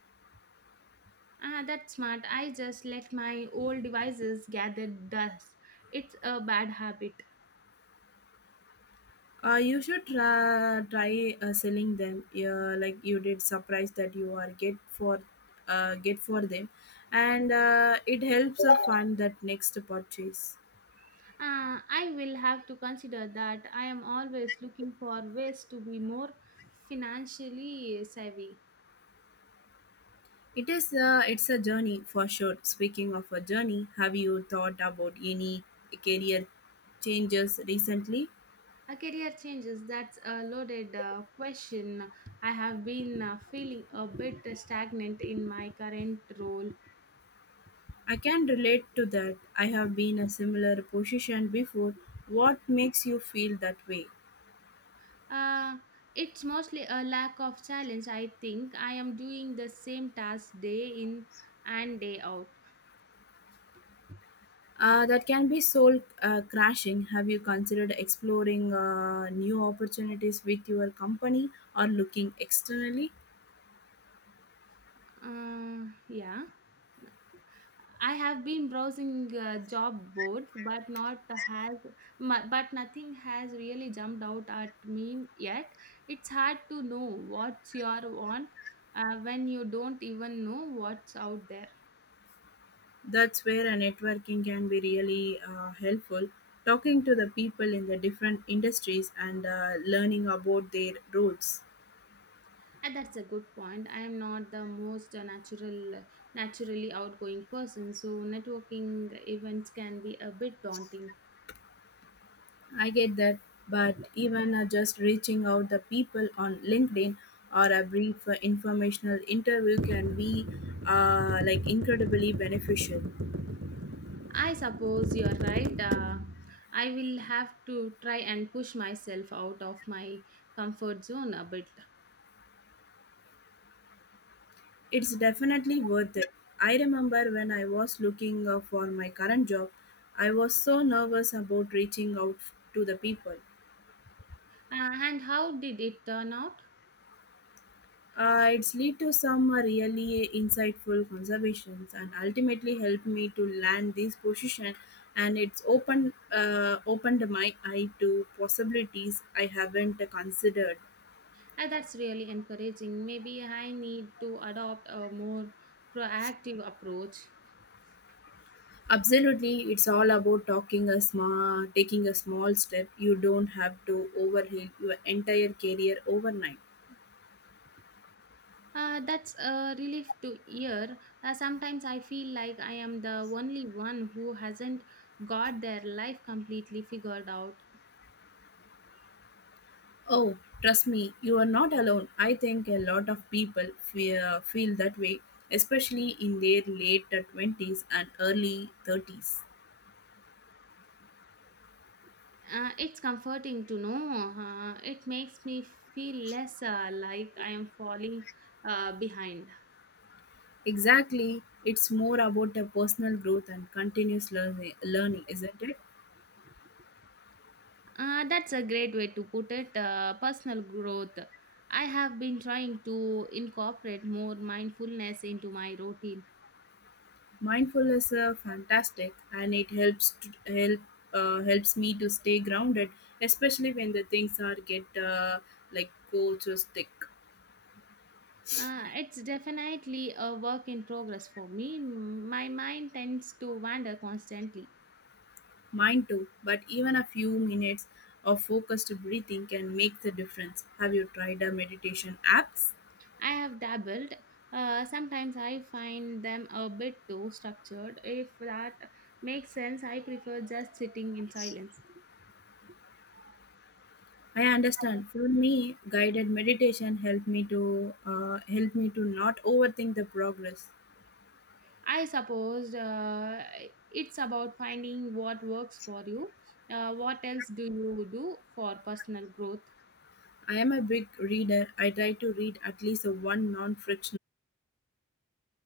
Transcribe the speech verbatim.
Ah, that's smart. I just let my old devices gather dust. It's a bad habit. Uh, you should try, try uh, selling them, uh, like you did. Surprise that you are get for uh, get for them, and uh, it helps uh, fund that next purchase. Uh, I will have to consider that. I am always looking for ways to be more financially savvy. It is uh, it's a journey for sure. Speaking of a journey, have you thought about any career changes recently? A career changes, that's a loaded uh, question. I have been uh, feeling a bit stagnant in my current role. I can relate to that. I have been a similar position before. What makes you feel that way? Uh, it's mostly a lack of challenge. I think I am doing the same task day in and day out. Uh, that can be soul uh, crashing. Have you considered exploring uh, new opportunities with your company or looking externally? Uh, yeah. I have been browsing uh, job boards, but not has, mu- but nothing has really jumped out at me yet. It's hard to know what's your want uh, when you don't even know what's out there. That's where a networking can be really uh, helpful. Talking to the people in the different industries and uh, learning about their roles. And that's a good point. I am not the most uh, natural, naturally outgoing person, so networking events can be a bit daunting. I get that, but even uh, just reaching out the people on LinkedIn or a brief uh, informational interview can be uh, like incredibly beneficial. I suppose you're right. Uh, I will have to try and push myself out of my comfort zone a bit. It's definitely worth it. I remember when I was looking uh, for my current job, I was so nervous about reaching out to the people. Uh, and how did it turn out? Uh, it's lead to some uh, really insightful conservations and ultimately helped me to land this position, and it's opened uh, opened my eye to possibilities I haven't considered. Uh, that's really encouraging. Maybe I need to adopt a more proactive approach. Absolutely, it's all about talking a small, taking a small step. You don't have to overhaul your entire career overnight. Uh, that's a relief to hear. Uh, sometimes I feel like I am the only one who hasn't got their life completely figured out. Oh, trust me, you are not alone. I think a lot of people feel, feel that way, especially in their late twenties and early thirties. Uh, it's comforting to know. Uh, it makes me feel less uh, like I am falling uh, behind. Exactly, it's more about a personal growth and continuous learning, learning, isn't it? Uh, that's a great way to put it. Uh, personal growth. I have been trying to incorporate more mindfulness into my routine. Mindfulness is uh, fantastic, and it helps to help uh, helps me to stay grounded, especially when the things are get uh, like go to stick. Uh, it's definitely a work in progress for me. My mind tends to wander constantly. Mine too, but even a few minutes of focused breathing can make the difference. Have you tried a meditation apps? I have dabbled. Uh, sometimes I find them a bit too structured. If that makes sense, I prefer just sitting in silence. I understand. For me, guided meditation help me to uh, help me to not overthink the progress. I suppose uh, it's about finding what works for you. Uh, what else do you do for personal growth? I am a big reader. I try to read at least a one non-fiction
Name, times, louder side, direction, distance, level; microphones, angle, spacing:
voice 1, 1.4-7.1 21.2-26.4 26.9-28.6 38.9-46.8 55.3-55.9 56.2-61.3 61.6-62.5 75.2-76.5 77.0-77.1 77.5-88.5 88.9-91.7 102.8-106.1 106.3-111.1 113.8-114.1 124.3-131.9 135.8-135.9 144.7-146.7 161.6-165.5 165.9-167.3 178.7-187.6 202.4-209.6 215.1-215.2 217.9-221.3 221.7-226.2 238.6-244.7 253.2-254.2 254.5-261.7 263.1-263.4 264.8-264.9 271.8-276.3 276.7-279.6, right 3 dB, 40° right, 2.3 m, -36 dB
voice 2, 9.4-15.2 15.7-16.7 17.1-20.3 30.6-35.6 36.0-36.5 37.0-38.3 48.1-52.0 52.3-54.1 64.8-73.1 80.2-80.3 80.6-80.7 81.4-81.5 93.0-96.3 96.7-101.6 112.7-113.4 113.7-117.2 117.5-120.5 120.8-123.0 134.9-136.3 136.6-139.7 140.1-142.4 142.7-143.4 148.2-154.8 155.2-160.8 168.9-176.6 190.1-195.2 195.5-199.2 210.7-215.8 227.4-230.8 231.1-232.9 233.2-235.4 235.7-235.9 236.1-236.8 238.5-238.7 245.7-247.8 248.2-250.5 250.8-252.5 261.4-261.5 264.3-270.6 280.5-284.2, left 3 dB, 50° left, 1.3 m, -28 dB
sound 1, 119.8-126.5, right 1 dB, 70° right, 5.7 m, -34 dB
head